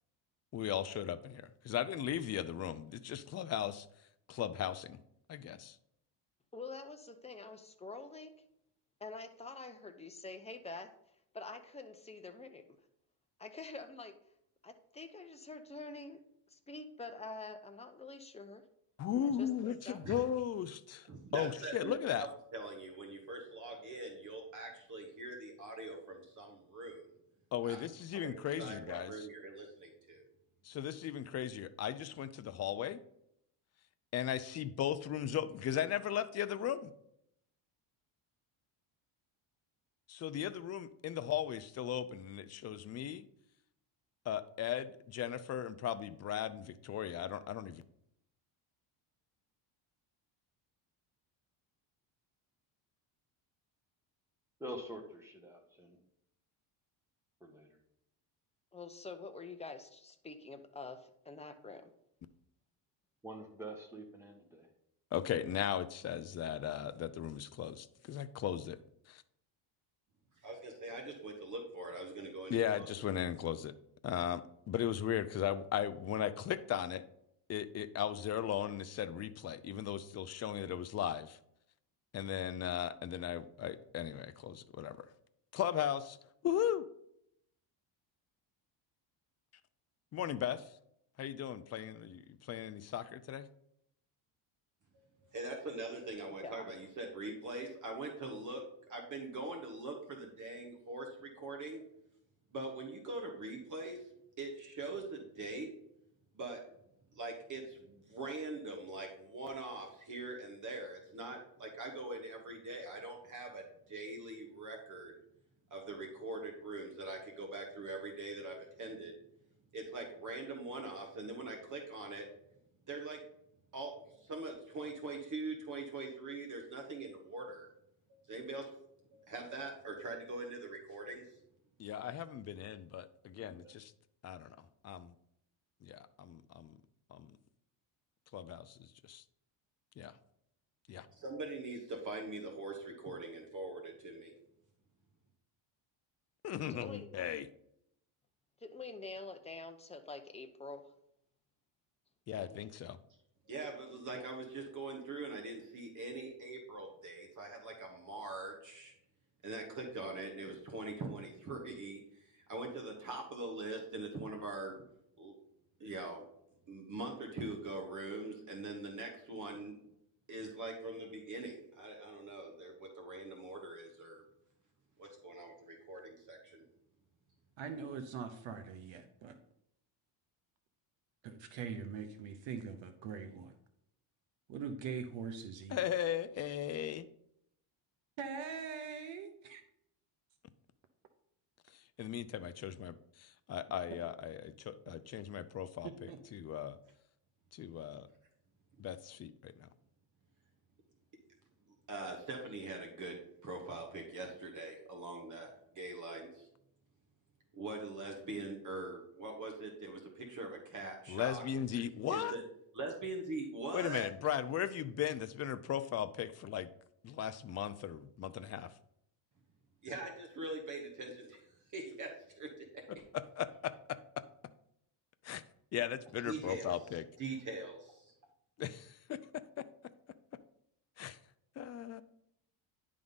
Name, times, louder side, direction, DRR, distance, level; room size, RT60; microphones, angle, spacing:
voice 1, 0.5-3.9 4.3-5.0 5.3-5.8 19.0-21.1 21.3-22.3 27.5-29.3 30.6-33.0 34.1-36.9 40.1-43.3 44.3-47.8 65.1-68.8 69.1-69.2 72.5-73.7 74.0-77.0 77.5-81.4 82.1-85.1 85.5-86.2 86.4-86.9 90.1-90.6 91.2-93.5 131.8-133.9 134.2-134.6 134.8-135.1 135.8-136.8 137.1-137.4 138.3-139.2 140.0-140.1 140.9-141.1 146.4-147.5 152.3-153.0 185.7-187.1 192.0-195.9 196.3-196.8 197.5-198.1 198.8-199.7 211.1-212.4 213.7-216.7 217.0-218.7 222.9-224.0 225.2-225.4 225.7-227.0 228.6-229.7 231.0-231.2 231.6-232.0, left 10 dB, 35° left, 13 dB, 0.4 m, -37 dB
voice 2, 6.5-8.3 9.0-10.9 11.3-12.8 13.4-14.1 14.6-16.2 16.5-18.6 19.2-20.0 58.7-61.9 96.4-96.6 146.7-147.2 148.6-150.9 152.5-152.7 154.2-154.3, left 3 dB, 15° left, 7 dB, 0.7 m, -47 dB
voice 3, 21.1-21.9 22.5-27.0 27.6-27.8 28.2-30.2 70.4-72.9 94.9-98.6 98.9-101.8 102.5-104.1 104.4-105.7 106.3-106.6 107.1-115.1 115.7-119.1 119.7-122.2 122.9-123.2 123.7-127.7 128.1-128.6 129.1-131.3 141.2-144.3 153.5-158.9 159.4-164.7 165.2-165.3 165.8-166.2 166.7-169.7 170.3-174.2 175.0-176.7 201.9-206.5 207.5-211.4 212.1-212.4 212.7-214.1 219.8-221.4 221.7-222.1 222.4-222.7 226.2-226.7 227.2-228.1, right 2 dB, 35° right, 2 dB, 1.4 m, -43 dB
voice 4, 54.6-56.0 57.4-57.7 63.2-64.7 133.4-133.7, right 1 dB, 5° right, 2 dB, 1.4 m, -47 dB
voice 5, 177.6-179.4 181.2-183.5 184.5-185.8 188.2-189.6 195.8-196.2, right 6 dB, 65° right, 8 dB, 0.9 m, -42 dB
10.5 x 3.7 x 4.0 m, 0.74 s
cardioid pair, 105°, 50 cm